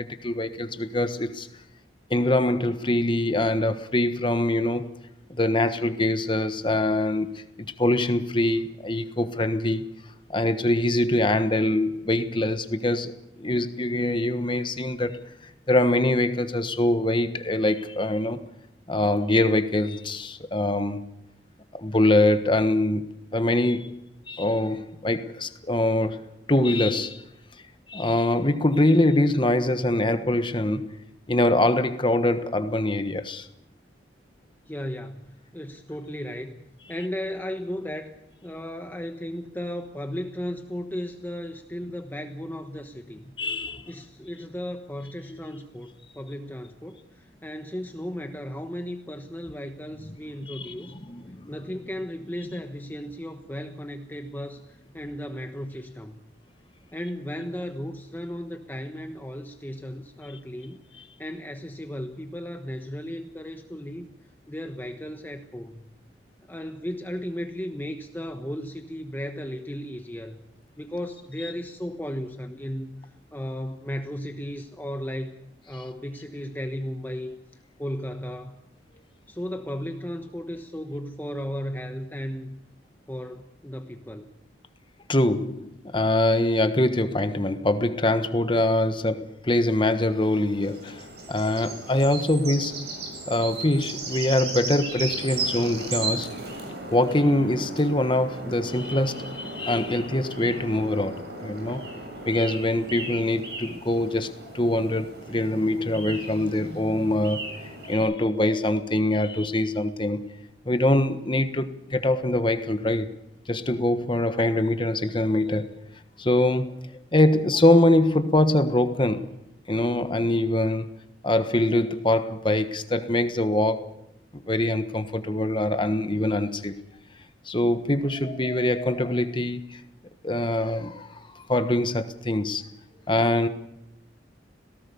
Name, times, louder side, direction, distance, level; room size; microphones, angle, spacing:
voice 1, 0.0-1.5 2.1-4.9 5.3-9.9 10.3-15.2 15.7-18.4 18.9-21.0 21.7-24.0 24.3-27.2 27.9-31.0 31.3-33.5 36.8-37.1 43.4-43.9 45.3-45.6 49.9-50.1 50.4-51.7 52.5-52.6 60.9-61.0 71.4-71.5 75.7-75.8 85.1-92.9 93.3-96.3 96.8-101.8 102.2-110.3 110.6-113.1 113.5-115.8 116.2-116.8 117.1-119.3 119.7-120.9 121.2-123.9 124.3-126.7 127.4-129.8 130.2-132.6 133.1-133.5, left 1 dB, 25° left, 1.3 m, -24 dB
voice 2, 34.7-36.6 36.9-38.2 38.4-43.3 43.9-50.9 51.5-56.2 56.9-60.8 61.2-64.1 64.5-65.9 66.5-70.4 70.8-75.3 75.7-77.4 77.8-78.5 79.3-82.5 83.1-84.3, equal, 10° left, 1.1 m, -35 dB
sound 1, 89.8-108.0, right 2 dB, 60° right, 7.5 m, -36 dB
27.0 x 18.0 x 7.0 m
head